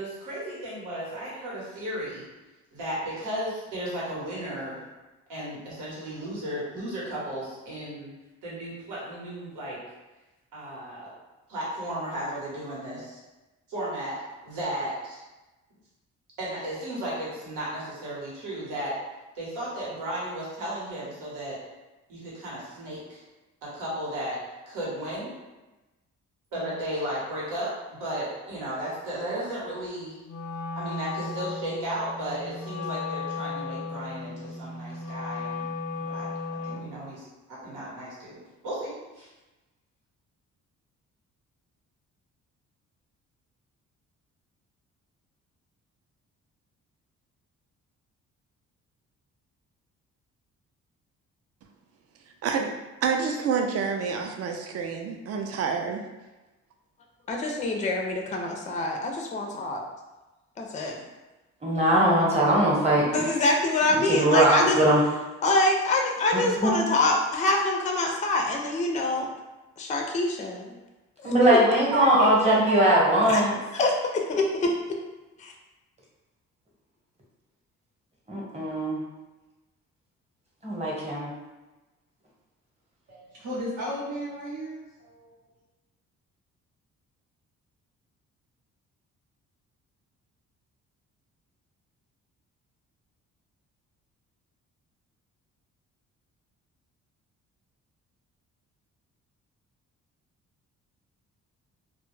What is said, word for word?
The crazy thing was I had heard a theory that because there's like a winner and essentially loser loser couples in the new pla- the new like uh platform or however they're doing this format, that, and it seems like it's not necessarily true, that they thought that Brian was telling him so that you could kind of snake a couple that could win so that they like break up. But you know, that's that doesn't really, I mean, that could still shake out, but it seems like they're trying to make Brian into some nice guy, and I, I think we know he's probably not a nice dude. We'll see. I I just want Jeremy off my screen. I'm tired. I just need Jeremy to come outside. I just want to talk. That's it. No, I don't want to. I don't fight. That's exactly what I mean. Like I just, like I, I just want to talk. Have him come outside, and then you know, Sharkeisha. But like, we ain't gonna all jump you at once. Mm-mm. I don't like him. Who, this old man right here?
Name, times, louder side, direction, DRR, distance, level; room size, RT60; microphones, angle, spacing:
voice 1, 0.0-2.2 2.7-4.8 5.3-8.1 8.4-9.8 10.5-11.1 11.5-13.2 13.7-14.2 14.4-15.2 16.4-19.0 19.3-21.6 22.1-23.2 23.6-24.4 24.7-25.3 26.5-30.2 30.8-35.7 36.0-39.3 71.4-71.5 71.9-73.6, right 1 dB, 90° right, -7 dB, 1.1 m, -34 dB
Wind instrument woodwind instrument, 30.2-37.0, left 4 dB, 90° left, 0.5 m, -35 dB
voice 2, 53.0-56.0, right 6 dB, 55° right, 4 dB, 0.4 m, -28 dB
voice 3, 57.3-59.8 60.6-60.9 63.1-64.8 65.4-69.3 69.8-70.7 71.2-71.6 73.3-73.4 73.7-74.7 75.4-75.5, left 2 dB, 25° left, 1 dB, 0.4 m, -25 dB
voice 4, 61.6-63.3 64.1-65.0 66.3-66.8 71.2-73.6 78.3-79.0 80.6-81.3, right 1 dB, 20° right, -5 dB, 0.9 m, -21 dB
voice 5, 83.1-85.3, equal, 70° right, -8 dB, 0.8 m, -35 dB
2.2 x 2.1 x 3.1 m, 1.1 s
cardioid pair, 90°, 30 cm